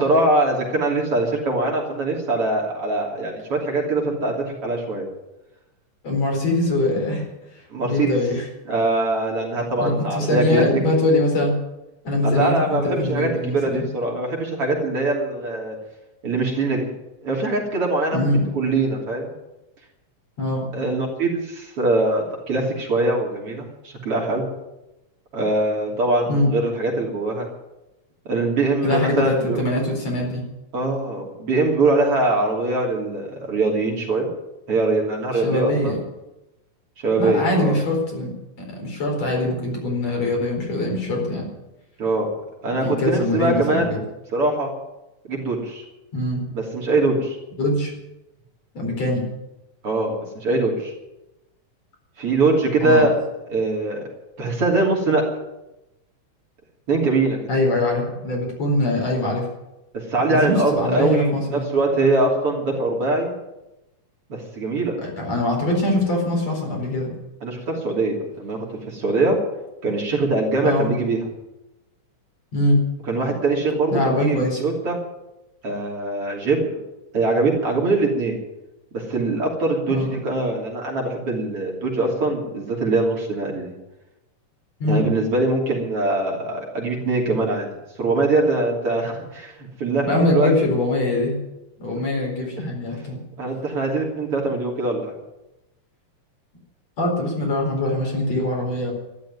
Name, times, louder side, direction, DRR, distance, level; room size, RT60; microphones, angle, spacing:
voice 1, 0.0-5.1 7.7-8.2 8.7-10.6 12.2-15.8 16.2-16.9 17.2-18.3 18.6-19.3 20.7-24.5 25.3-27.5 28.3-29.6 30.7-34.3 34.7-35.9 37.0-37.8 42.0-42.3 42.6-44.0 44.3-44.7 45.3-45.8 46.5-47.4 49.8-50.9 52.2-53.2 53.5-54.0 54.4-55.2 56.9-57.4 59.9-63.3 64.3-65.0 67.4-69.4 69.8-71.2 73.1-75.0 75.6-76.7 77.1-78.4 78.9-83.7 84.9-87.7 88.0-89.5 89.8-90.5 91.9-92.0 92.6-92.7 93.4-95.1, right 2 dB, 45° right, -1 dB, 3.8 m, -22 dB
voice 2, 6.0-7.2 7.5-8.5 9.8-11.6 12.0-13.8 18.1-18.5 20.4-20.6 26.3-26.5 28.8-30.4 35.4-36.0 37.1-41.5 42.8-44.0 46.1-46.4 47.6-47.9 48.7-49.2 52.8-53.1 57.5-59.5 60.3-61.7 65.0-67.1 70.6-70.9 72.5-72.8 73.9-74.6 79.9-80.1 84.8-85.1 90.0-91.4 91.8-93.2 97.0-98.9, left 1 dB, 55° left, 0 dB, 5.5 m, -22 dB
13.0 x 11.5 x 9.6 m, 0.95 s
omnidirectional pair, 3.6 m